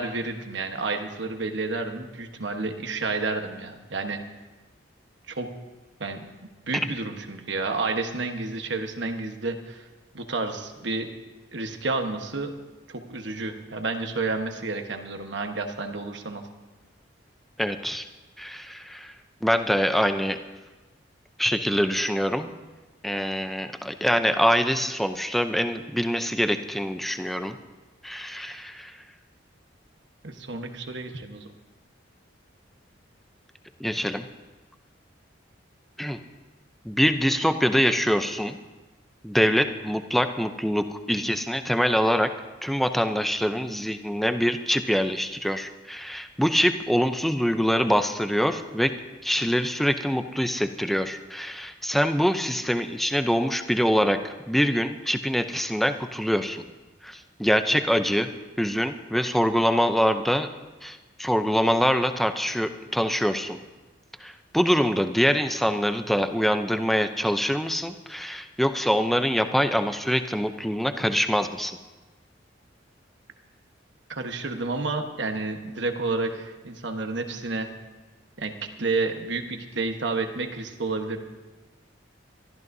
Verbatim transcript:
verirdim yani, ayrıntıları belli ederdim. Büyük ihtimalle ifşa ederdim ya. Yani çok yani büyük bir durum çünkü ya. Ailesinden gizli, çevresinden gizli bu tarz bir riski alması çok üzücü. Ya bence söylenmesi gereken bir durum. Hangi hastanede olursan ol. Evet. Ben de aynı şekilde düşünüyorum. Ee, yani ailesi sonuçta ben bilmesi gerektiğini düşünüyorum. Evet, sonraki soruya geçelim o zaman. Geçelim. Bir distopyada yaşıyorsun. Devlet mutlak mutluluk ilkesini temel alarak tüm vatandaşların zihnine bir çip yerleştiriyor. Bu çip olumsuz duyguları bastırıyor ve kişileri sürekli mutlu hissettiriyor. Sen bu sistemin içine doğmuş biri olarak bir gün çipin etkisinden kurtuluyorsun. Gerçek acı, hüzün ve sorgulamalarda sorgulamalarla tartışıyor, tanışıyorsun. Bu durumda diğer insanları da uyandırmaya çalışır mısın? Yoksa onların yapay ama sürekli mutluluğuna karışmaz mısın? Karışırdım ama yani direkt olarak insanların hepsine, yani kitleye, büyük bir kitleye hitap etmek riskli olabilir.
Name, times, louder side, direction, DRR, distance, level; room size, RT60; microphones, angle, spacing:
voice 1, 0.0-4.2 5.3-5.5 6.0-9.9 10.1-11.1 11.5-12.5 12.9-16.5 30.2-31.5 74.1-77.7 78.4-78.5 78.8-81.2, right 3 dB, 70° right, 5 dB, 1.2 m, -30 dB
voice 2, 17.6-18.0 18.4-19.1 19.4-20.4 21.4-22.5 23.0-27.6 28.0-29.0 33.8-34.3 36.0-36.2 36.8-38.6 39.2-42.3 42.6-48.9 49.2-56.6 57.0-58.3 58.6-60.5 60.8-63.6 64.2-71.8, equal, ahead, 8 dB, 0.5 m, -24 dB
23.0 x 14.0 x 2.7 m, 1.2 s
head